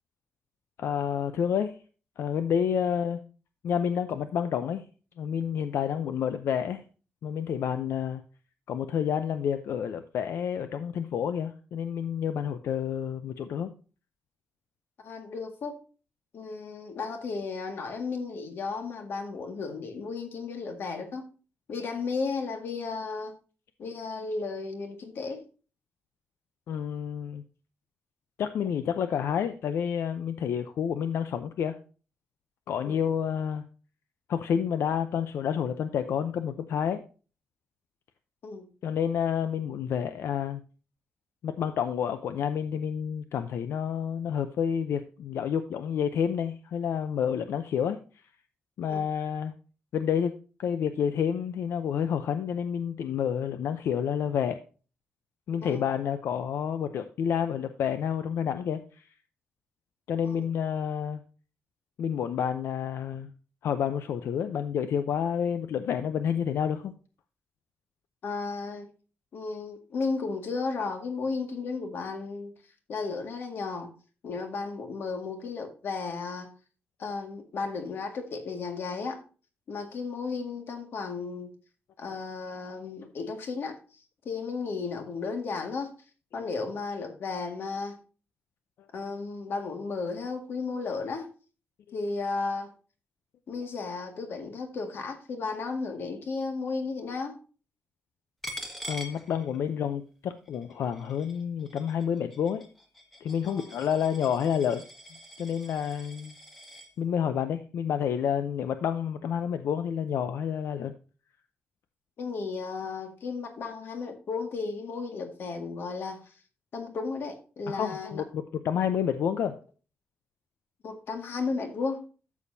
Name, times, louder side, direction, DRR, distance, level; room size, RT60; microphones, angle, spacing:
voice 1, 0.8-1.7 2.2-3.2 3.6-4.8 5.2-6.8 7.2-8.2 8.7-13.7 26.7-27.4 28.4-31.8 32.7-33.6 34.3-37.0 38.8-40.6 41.4-48.0 48.8-49.5 49.9-54.6 55.5-58.8 60.1-61.2 62.0-63.3 63.6-66.9 98.9-102.7 103.2-104.8 105.4-106.3 107.0-110.9 117.7-119.6, left 8 dB, 90° left, 10 dB, 0.6 m, -29 dB
voice 2, 15.0-15.8 16.3-21.2 21.7-23.3 23.8-25.4 32.8-33.0 38.4-38.7 48.9-49.1 55.6-55.8 60.2-60.4 68.2-68.9 69.3-72.5 72.9-73.9 74.2-76.5 77.0-79.2 79.7-81.5 82.0-83.8 84.3-85.9 86.3-88.0 88.9-91.3 91.9-92.7 93.5-97.4 103.5-103.7 112.2-116.2 116.7-118.2 120.8-122.0, left 4 dB, 60° left, 5 dB, 1.9 m, -34 dB
Coin (dropping), 98.4-99.9 100.3-106.9, equal, 5° left, 1.5 m, -45 dB
13.0 x 7.2 x 2.7 m, 0.35 s
wide cardioid pair, 170°, 4 cm